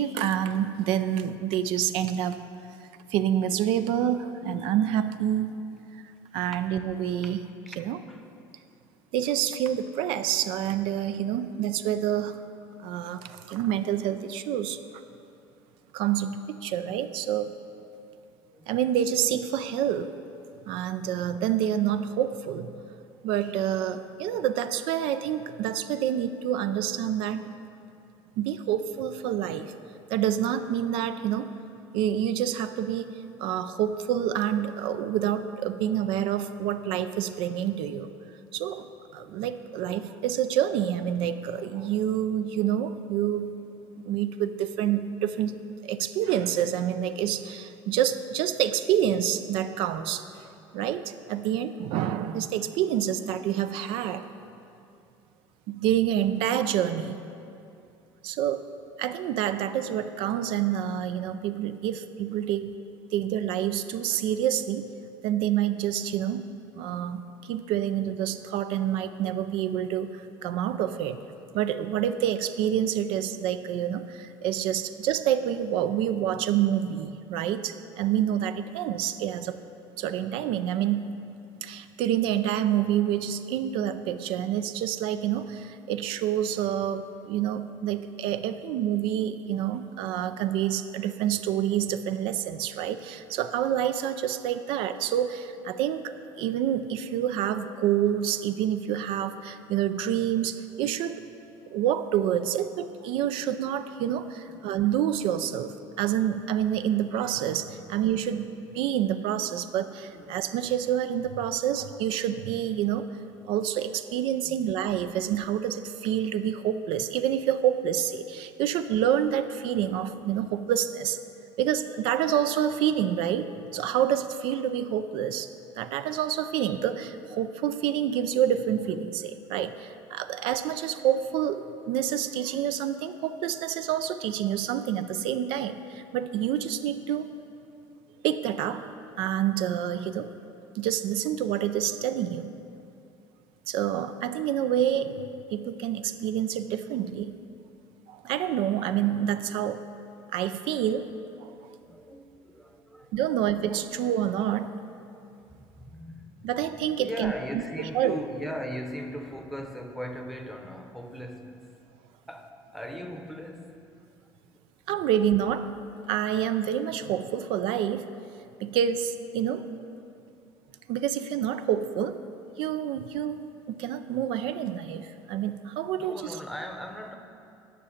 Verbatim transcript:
and then they just end up feeling miserable and unhappy, and in a way, you know, they just feel depressed, and uh, you know that's where the uh, you know mental health issues comes into picture, right? So I mean, they just seek for help, and uh, then they are not hopeful. But uh, you know, that- that's where I think that's where they need to understand that be hopeful for life. That does not mean that you know you, you just have to be uh, hopeful and uh, without uh, being aware of what life is bringing to you. So uh, like life is a journey. I mean, like uh, you you know you meet with different different experiences. I mean, like it's just just the experience that counts, right? At the end, it's the experiences that you have had during your entire journey. So I think that that is what counts, and uh, you know, people if people take take their lives too seriously, then they might just you know uh, keep dwelling into this thought and might never be able to come out of it. But what if they experience it as like you know, it's just just like we wa- we watch a movie, right? And we know that it ends. It has a certain timing. I mean, during the entire movie we're just into that picture, and it's just like you know it shows uh, you know like e- every movie you know uh, conveys different stories, different lessons, right? So our lives are just like that. So I think even if you have goals, even if you have you know dreams, you should walk towards it, but you should not you know uh, lose yourself, as in I mean in the process. I mean, you should be in the process, but as much as you are in the process, you should be you know also experiencing life, as in how does it feel to be hopeless. Even if you're hopeless, see, you should learn that feeling of you know hopelessness, because that is also a feeling, right? So how does it feel to be hopeless? That that is also a feeling. The hopeful feeling gives you a different feeling, say, right? Uh, as much as hopefulness is teaching you something, hopelessness is also teaching you something at the same time. But you just need to pick that up, and uh, you know just listen to what it is telling you. So I think in a way people can experience it differently. I don't know, I mean, that's how I feel. Don't know if it's true or not, but I think it can Yeah, you seem to help. yeah, you seem to focus uh, quite a bit on uh, hopelessness. Are you hopeless? I'm really not. I am very much hopeful for life, because you know because if you're not hopeful, you you cannot move ahead in life. I mean, how would you No, no, no. just I am. I'm not.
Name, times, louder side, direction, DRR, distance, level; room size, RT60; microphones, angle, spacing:
voice 1, 0.0-2.4 3.1-5.6 6.3-7.4 7.8-8.0 9.1-12.4 12.8-14.8 15.9-17.5 18.7-20.1 20.7-22.7 23.2-27.5 28.4-29.7 30.1-31.5 31.9-33.1 33.4-38.1 38.5-38.9 39.1-43.5 44.0-50.4 50.7-54.3 55.7-57.2 58.2-58.6 59.0-62.7 63.1-64.9 65.2-66.5 66.7-71.2 71.5-79.6 80.0-81.1 81.6-101.1 101.7-113.1 113.4-121.2 121.6-125.5 125.8-137.3 138.2-138.9 139.2-140.3 140.8-142.5 143.7-145.2 145.5-147.3 148.1-149.8 150.3-151.1 151.4-151.5 153.1-154.7 156.4-157.3 157.9-158.2 164.9-165.7 166.1-168.1 168.6-169.7 170.9-172.2 172.6-176.2, right 10 dB, 80° right, 11 dB, 0.4 m, -27 dB
voice 2, 110.1-110.4 114.4-114.8 118.6-118.7 142.7-142.9 146.0-146.1 146.9-147.0 151.5-153.4 155.5-156.7 157.0-161.7 162.3-163.7 164.2-164.6 176.0-177.1, equal, ahead, 4 dB, 0.7 m, -40 dB
10.0 x 5.7 x 6.5 m, 2.6 s
cardioid pair, 135°, 9 cm